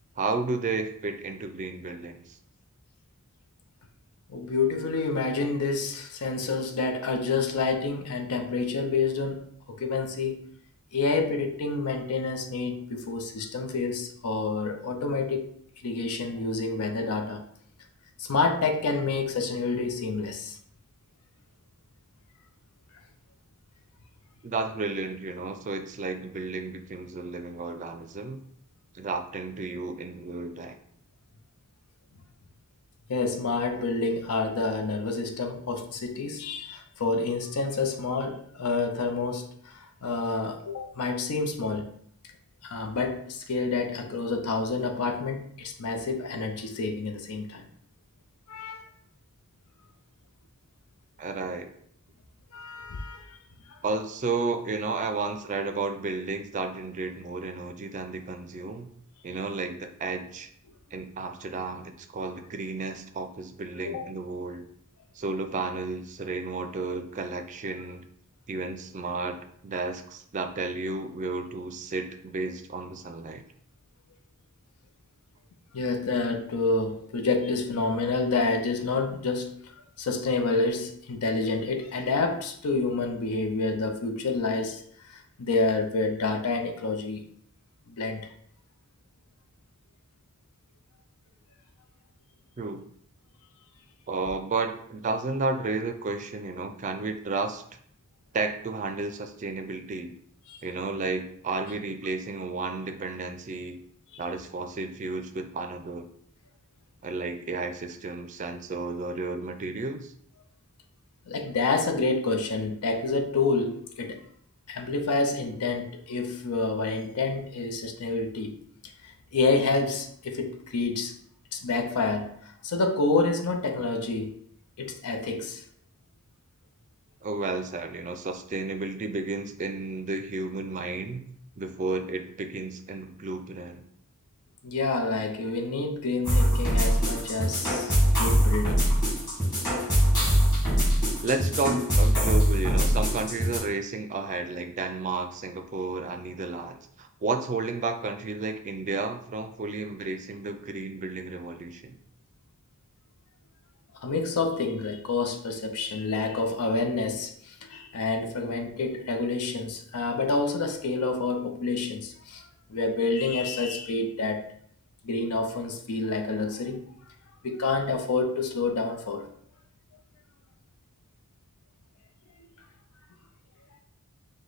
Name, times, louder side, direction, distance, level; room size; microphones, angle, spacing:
voice 1, 0.2-2.4 24.4-28.4 28.9-30.8 51.2-51.7 53.8-58.9 59.2-60.5 60.9-64.7 65.2-68.0 68.5-69.4 69.6-73.4 92.6-92.9 94.1-97.6 98.3-100.2 100.6-103.8 104.2-106.1 107.0-110.1 127.2-131.3 131.6-133.9 141.2-152.0, right 3 dB, 35° right, 0.4 m, -32 dB
voice 2, 4.3-9.4 9.8-10.5 10.9-15.5 15.8-17.4 18.2-20.6 33.1-41.9 42.6-47.6 48.5-48.9 52.5-53.4 53.7-53.8 63.8-64.1 75.7-87.2 87.9-88.3 100.5-100.6 104.1-104.2 111.3-114.2 114.7-118.6 119.0-121.1 121.5-124.3 124.8-125.6 134.6-138.9 153.9-162.4 162.7-164.4 165.0-166.8 167.4-169.3, left 3 dB, 90° left, 0.5 m, -28 dB
sound 1, 136.2-143.6, equal, 20° left, 1.6 m, -23 dB
4.9 x 2.1 x 3.9 m
head